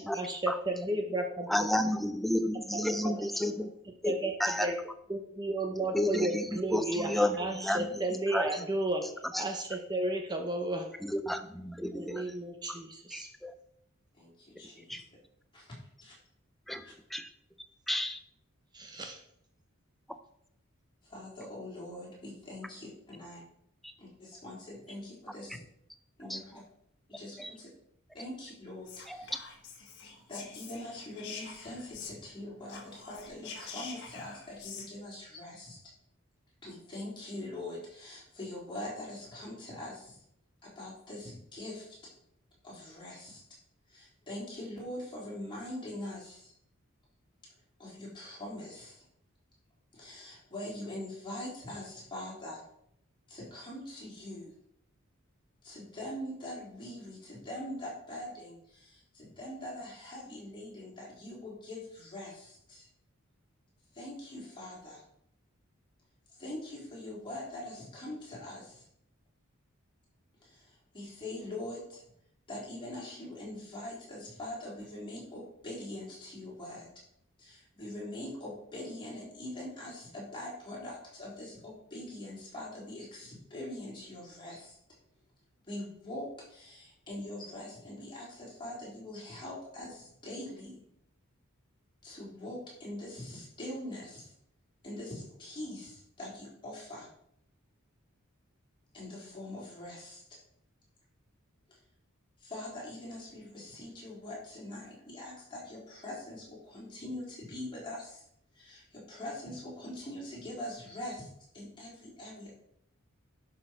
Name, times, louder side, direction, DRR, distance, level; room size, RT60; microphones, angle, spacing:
voice 1, 0.1-1.5 4.0-4.3 4.6-4.8 5.1-9.0 9.4-10.9 11.8-13.3 18.7-19.2, right 1 dB, 20° right, 4 dB, 0.8 m, -33 dB
voice 2, 1.5-3.7 4.0-4.7 5.9-8.0 8.3-8.6 9.3-9.4 11.0-12.4 12.7-12.8 13.1-13.5 14.9-15.1 16.7-17.3 17.9-18.2 20.1-20.2 23.8-23.9 26.3-26.4 27.4-27.5 29.1-29.3, left 1 dB, ahead, 9 dB, 0.4 m, -32 dB
voice 3, 14.1-15.0 15.5-15.7 16.0-16.2 16.8-16.9 21.0-23.4 24.0-25.6 26.2-26.4 27.1-27.7 28.1-29.4 30.3-35.8 36.6-40.2 40.6-42.0 42.6-43.4 43.9-46.5 47.8-49.0 49.9-52.6 53.3-54.5 55.6-62.9 63.9-65.0 66.3-68.9 70.4-72.0 72.5-76.9 77.4-84.8 85.6-90.8 92.0-94.3 94.8-97.1 98.9-100.4 101.7-101.8 102.4-108.3 108.5-111.3 111.5-112.5, left 1 dB, 25° left, -5 dB, 3.8 m, -43 dB
Whispering, 28.8-32.4 32.6-34.9, left 5 dB, 55° left, 1.7 m, -46 dB
11.0 x 6.2 x 4.5 m, 0.74 s
head